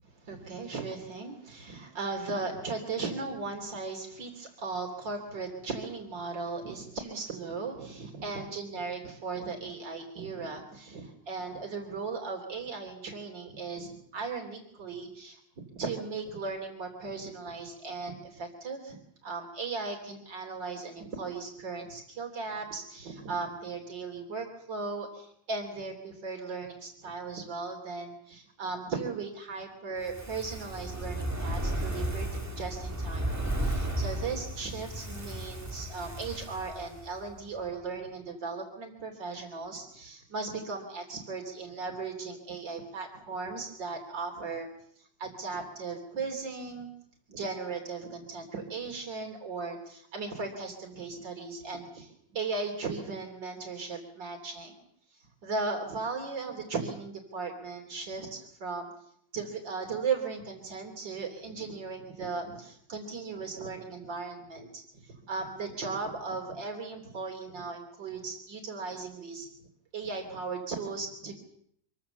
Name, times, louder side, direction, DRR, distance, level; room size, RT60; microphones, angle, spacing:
voice 1, 0.2-32.3 32.6-44.7 45.0-46.9 47.3-54.7 55.1-58.9 59.3-69.5 69.9-71.4, right 4 dB, 85° right, 3 dB, 3.8 m, -37 dB
Fire, 30.0-37.3 37.6-37.7, right 1 dB, 10° right, 2.4 m, -34 dB
25.5 x 22.5 x 7.0 m, 0.69 s
omnidirectional pair, 1.9 m